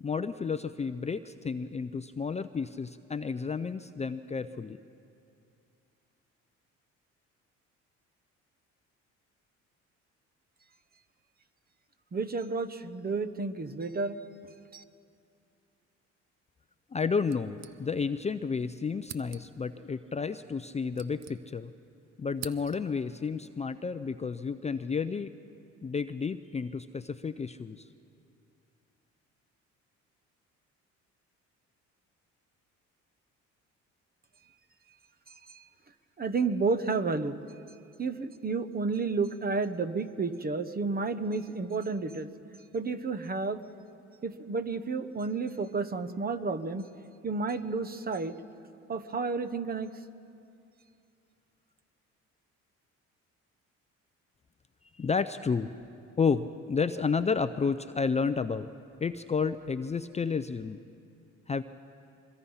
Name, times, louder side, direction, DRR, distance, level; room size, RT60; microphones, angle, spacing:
voice 1, 0.0-4.8 16.9-21.7 22.2-25.3 25.8-27.9 54.9-55.8 56.2-58.7 59.0-60.8 61.5-61.6, left 5 dB, 20° left, 11 dB, 0.5 m, -31 dB
voice 2, 12.1-14.2 14.7-14.8 35.5-35.7 36.2-37.4 38.0-42.3 42.7-43.6 44.2-46.9 47.2-48.4 48.9-49.9, right 4 dB, 30° right, 12 dB, 1.1 m, -31 dB
sound 1, 17.3-18.3 18.5-18.6 19.0-19.7 20.5-21.8 22.1-23.1, right 10 dB, 60° right, 0.9 m, -47 dB
24.0 x 22.5 x 5.7 m, 2.5 s
cardioid pair, 95°, 30 cm